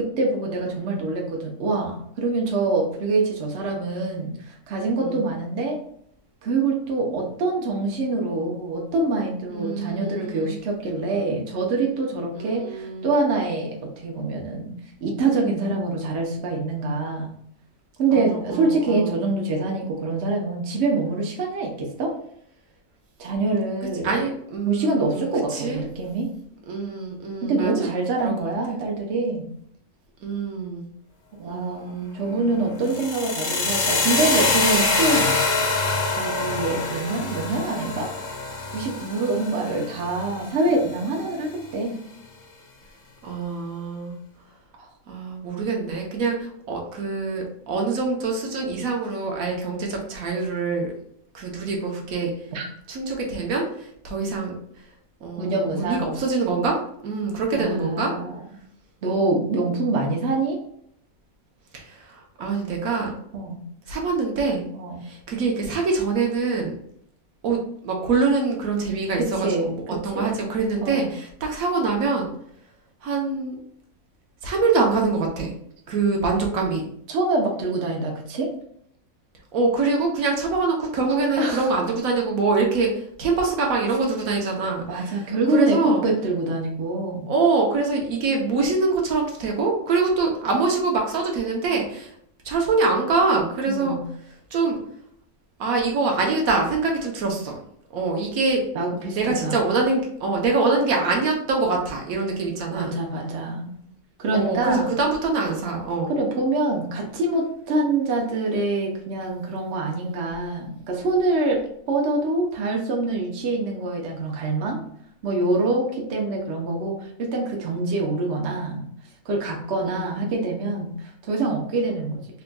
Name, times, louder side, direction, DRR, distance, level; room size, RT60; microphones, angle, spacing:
voice 1, 0.0-5.8 6.4-14.7 15.0-17.4 18.0-22.1 23.2-24.1 24.7-26.3 27.4-29.5 31.4-35.7 36.2-38.1 38.7-42.0 44.8-44.9 52.5-52.6 55.4-56.1 57.5-58.4 59.0-60.6 63.3-63.6 64.7-65.0 69.2-69.7 70.0-70.3 70.8-71.1 77.1-78.5 81.4-81.7 84.9-87.3 93.7-94.0 98.7-99.6 102.7-103.7 104.2-104.9 106.1-111.6 111.9-114.8 115.2-118.9 119.2-122.2, right 2 dB, 55° right, 0 dB, 1.0 m, -25 dB
voice 2, 9.5-10.5 12.3-13.1 18.1-19.1 24.0-25.8 26.7-27.9 28.2-28.5 30.2-30.8 31.5-33.0 43.2-44.2 45.1-50.9 51.3-52.3 52.9-54.6 55.2-56.8 57.0-58.1 61.7-63.1 63.9-64.7 65.0-66.7 67.4-72.3 73.0-73.5 74.4-75.5 75.9-76.9 79.5-82.9 83.2-85.2 85.5-86.0 87.3-92.1 92.4-94.0 94.5-94.8 95.6-97.5 97.9-98.6 99.2-102.9 104.3-106.1 119.9-120.1, right 4 dB, 80° right, 1 dB, 1.3 m, -24 dB
sound 1, 32.8-40.9, left 3 dB, 50° left, 0.6 m, -25 dB
4.0 x 3.4 x 2.2 m, 0.67 s
omnidirectional pair, 1.5 m